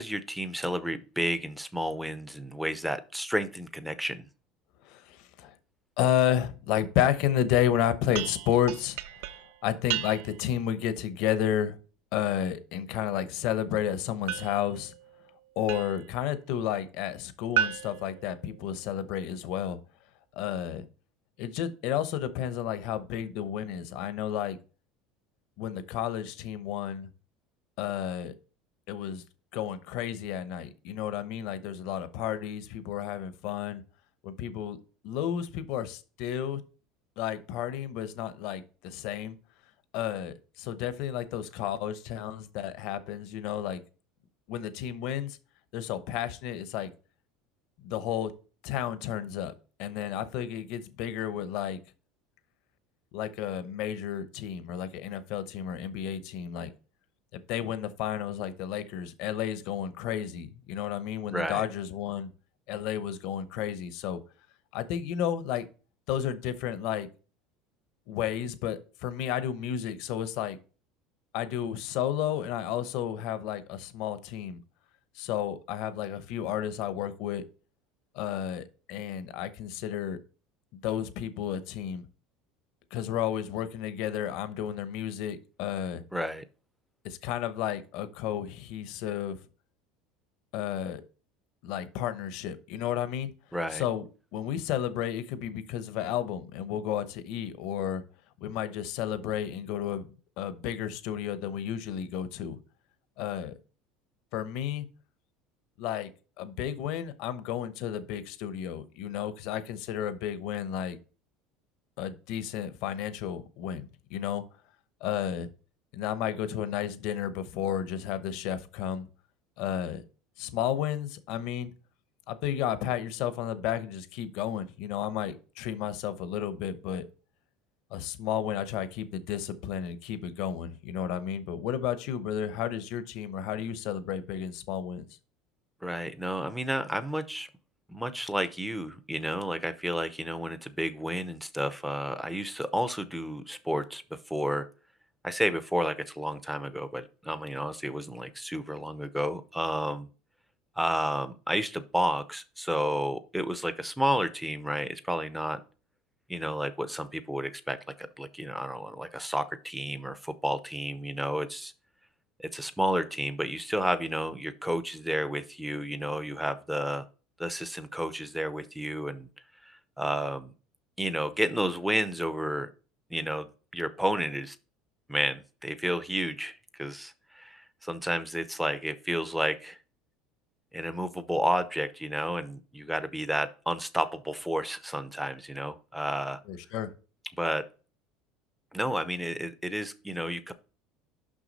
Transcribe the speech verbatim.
Does your team celebrate big and small wins in ways that strengthen connection? Uh, like back in the day when I played sports, I think like the team would get together uh and kind of like celebrate at someone's house or kind of through like at school and stuff like that people would celebrate as well. Uh it just it also depends on like how big the win is. I know like when the college team won, uh it was going crazy at night. You know what I mean? Like there's a lot of parties, people are having fun. When people lose, people are still like partying, but it's not like the same. Uh so definitely like those college towns that happens, you know, like when the team wins, they're so passionate. It's like the whole town turns up. And then I feel like it gets bigger with like like a major team or like an N F L team or N B A team. Like if they win the finals, like the Lakers, L A's going crazy. You know what I mean? When the Right. Dodgers won, L A was going crazy. So I think, you know, like those are different like ways. But for me, I do music. So it's like I do solo and I also have like a small team. So I have like a few artists I work with, uh, and I consider those people a team because we're always working together. I'm doing their music. Uh, Right. it's kind of like a cohesive uh like partnership. You know what I mean? Right. So when we celebrate, it could be because of an album and we'll go out to eat, or we might just celebrate and go to a, a bigger studio than we usually go to. Uh for me, like a big win, I'm going to the big studio, you know, because I consider a big win like a decent financial win, you know? Uh, and I might go to a nice dinner before, or just have the chef come. Uh, Small wins, I mean, I think you gotta pat yourself on the back and just keep going. You know, I might treat myself a little bit, but a small win, I try to keep the discipline and keep it going. You know what I mean? But what about you, brother? How does your team or how do you celebrate big and small wins? Right. No, I mean, I, I'm much, much like you, you know, like I feel like, you know, when it's a big win and stuff, uh, I used to also do sports before. I say before, like it's a long time ago, but I mean, honestly, it wasn't like super long ago. Um, um, I used to box, so it was like a smaller team, right? It's probably not, you know, like what some people would expect, like a, like, you know, I don't know, like a soccer team or football team, you know, it's, it's a smaller team, but you still have, you know, your coaches there with you. You know, you have the the assistant coaches there with you, and um, you know, getting those wins over, you know, your opponent is, man, they feel huge because sometimes it's like it feels like an immovable object, you know, and you got to be that unstoppable force sometimes, you know. Uh, For sure. but no, I mean, it, it, it is, you know, you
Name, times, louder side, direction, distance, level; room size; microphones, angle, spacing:
voice 1, 0.0-4.3 61.3-61.6 86.1-86.4 93.5-93.8 135.8-137.5 137.9-144.7 145.2-150.1 150.8-155.6 156.3-161.7 162.4-167.0 167.4-169.3 169.6-170.5 171.0-172.7 173.1-174.6 175.1-179.8 180.7-186.4 187.4-187.6 188.7-190.5, equal, ahead, 0.7 m, -31 dB
voice 2, 4.8-5.6 6.0-11.8 12.1-14.9 15.6-19.8 20.4-20.8 21.4-24.6 25.6-27.1 27.8-28.3 28.9-29.2 29.5-33.8 34.2-34.8 35.0-36.6 37.2-39.4 39.9-43.8 44.5-45.4 45.7-46.9 47.8-48.3 48.6-49.5 49.8-51.8 53.1-56.7 57.3-62.3 62.7-64.2 64.7-65.6 66.1-67.1 68.1-70.6 71.3-74.6 75.1-77.4 78.1-80.2 80.7-82.1 82.9-86.0 87.0-89.4 90.5-91.0 91.6-93.3 93.7-94.0 94.3-98.0 98.4-102.6 103.2-103.6 104.3-104.9 105.8-106.1 106.4-111.0 112.0-114.4 115.0-115.5 115.9-119.1 119.6-120.0 120.4-121.7 122.3-127.1 127.9-135.1 186.5-186.9, left 10 dB, 65° left, 0.9 m, -32 dB
sound 1, 8.1-10.5 14.3-16.2 17.6-19.0, right 11 dB, 80° right, 0.5 m, -35 dB
6.2 x 5.8 x 4.0 m
supercardioid pair, 135°, 0 cm